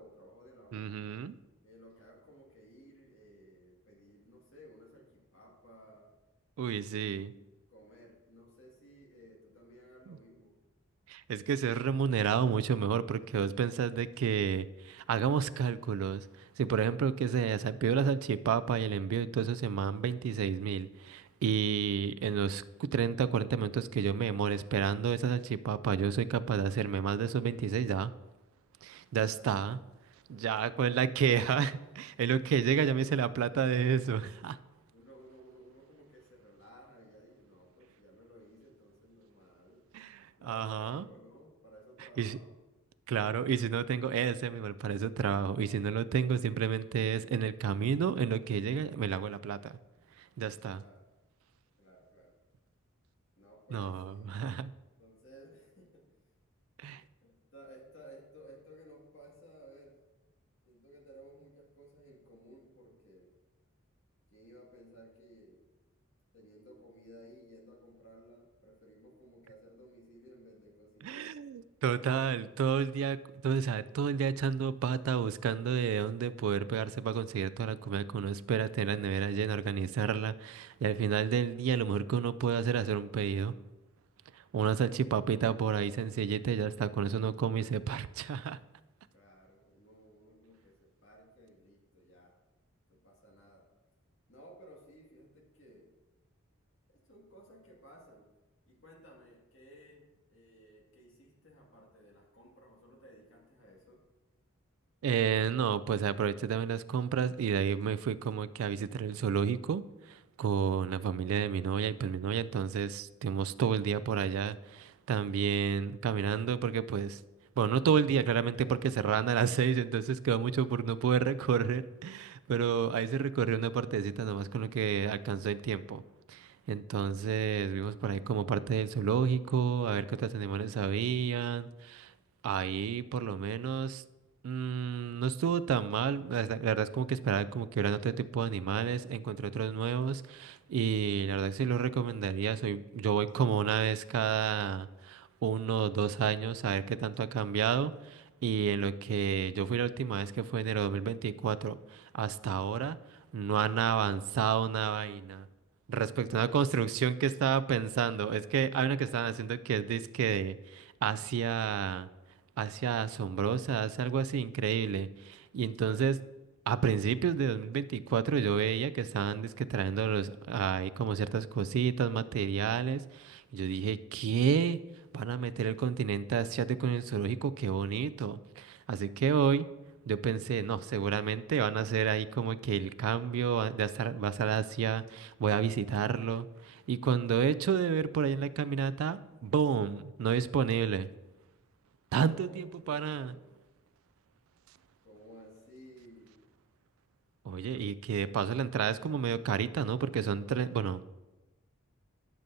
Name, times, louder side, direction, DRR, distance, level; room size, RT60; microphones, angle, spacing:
voice 1, 0.0-0.9 1.6-6.1 7.7-10.5 29.1-29.8 32.5-33.2 34.9-39.8 40.4-42.5 50.8-51.0 51.8-52.3 53.4-54.4 55.0-56.1 57.2-60.0 60.7-63.3 64.3-65.6 66.3-71.3 84.7-85.0 89.1-92.3 92.9-93.7 94.3-95.9 96.9-98.3 98.7-104.0 156.2-156.6 165.8-166.1 192.1-193.6 195.0-196.4, right 1 dB, 65° left, -1 dB, 2.0 m, -56 dB
voice 2, 0.7-1.3 6.6-7.3 11.1-16.3 16.6-28.1 28.8-29.8 30.3-34.6 39.9-41.1 42.2-42.4 43.1-49.8 50.4-50.8 53.7-54.7 56.8-57.0 71.0-73.2 73.4-83.5 84.5-88.6 105.0-109.8 110.1-117.2 117.6-126.0 126.3-132.1 132.4-134.0 134.4-153.0 153.3-155.5 155.9-162.1 162.6-166.1 166.7-174.8 175.1-179.7 180.1-191.1 192.1-193.3 197.4-201.0, right 7 dB, 80° right, 17 dB, 0.3 m, -30 dB
12.5 x 6.8 x 2.7 m, 1.1 s
head